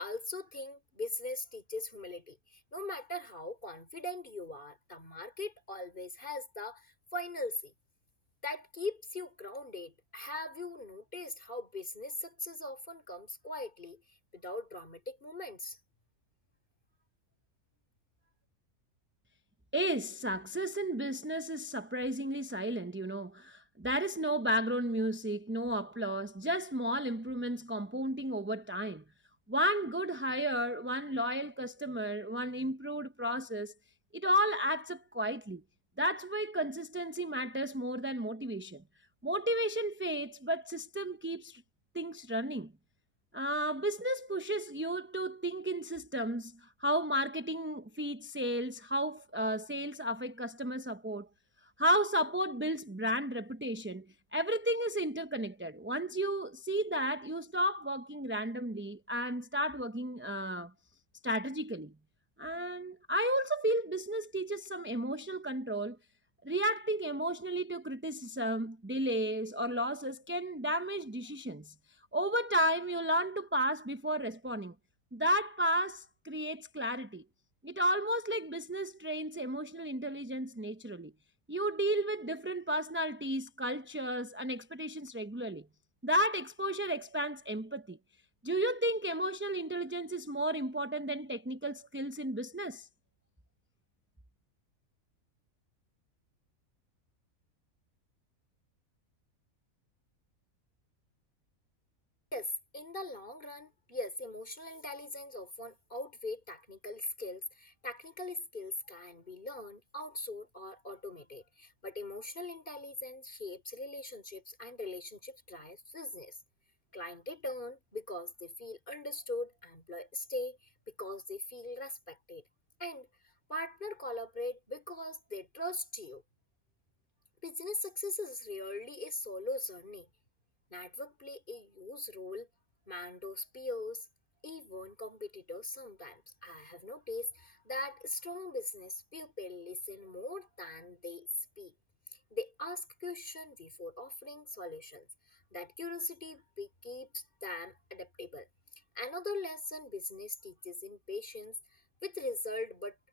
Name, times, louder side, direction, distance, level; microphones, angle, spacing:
voice 1, 0.0-7.7 8.4-14.0 14.3-15.8 102.3-116.4 116.9-120.7 121.0-122.4 122.8-123.1 123.5-126.2 127.4-130.1 130.7-132.5 132.9-134.0 134.4-141.3 141.6-141.7 142.3-148.5 148.9-153.0, left 2 dB, 35° left, 4.2 m, -41 dB
voice 2, 19.7-29.0 29.5-33.7 34.1-35.6 36.0-38.8 39.2-41.6 41.9-42.7 43.3-51.3 51.8-54.1 54.3-60.7 61.2-61.9 62.4-66.0 66.4-71.7 72.1-74.7 75.1-77.2 77.6-81.1 81.5-85.7 86.0-88.0 88.4-92.9, right 1 dB, 10° right, 0.6 m, -33 dB
omnidirectional pair, 1.5 m